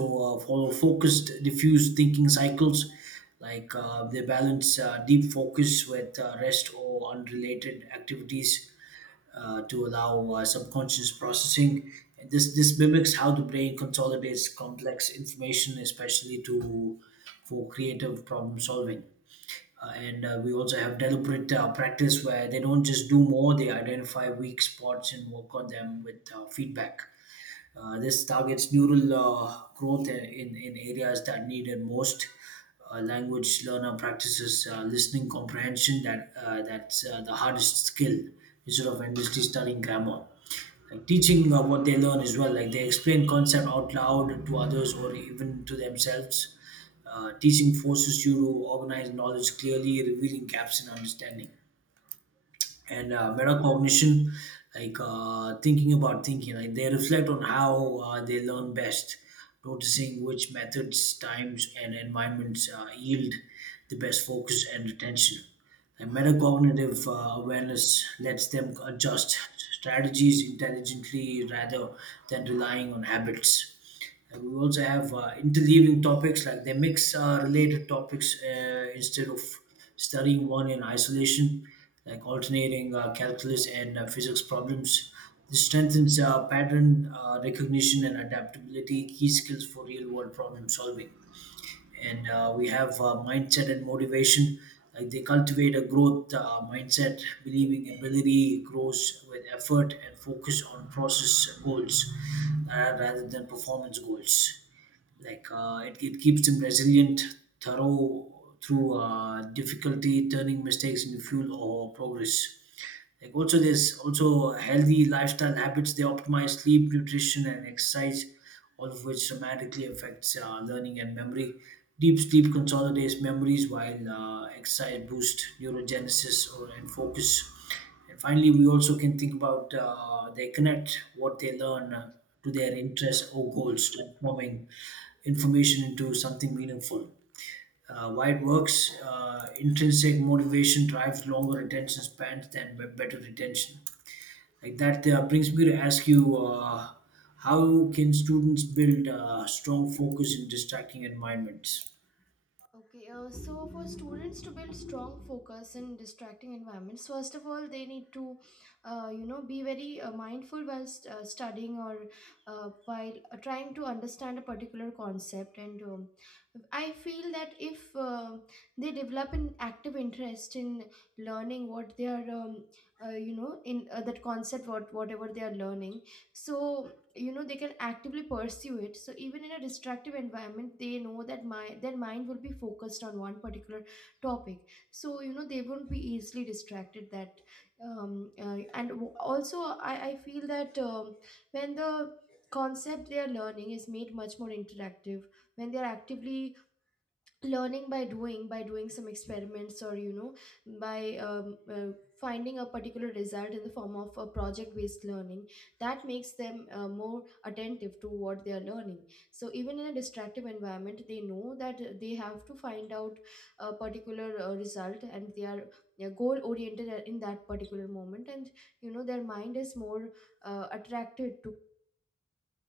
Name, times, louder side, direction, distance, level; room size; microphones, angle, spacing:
voice 1, 0.0-17.0 17.3-19.1 19.5-38.3 38.7-51.5 52.6-65.5 66.0-79.6 80.0-81.8 82.1-104.6 105.2-107.3 107.6-132.1 132.4-137.1 137.4-143.8 144.1-146.9 147.4-151.8, right 5 dB, 75° right, 0.6 m, -27 dB
voice 2, 152.7-196.5 197.4-201.9 202.2-221.5, right 1 dB, 5° left, 0.7 m, -39 dB
17.0 x 5.8 x 2.5 m
head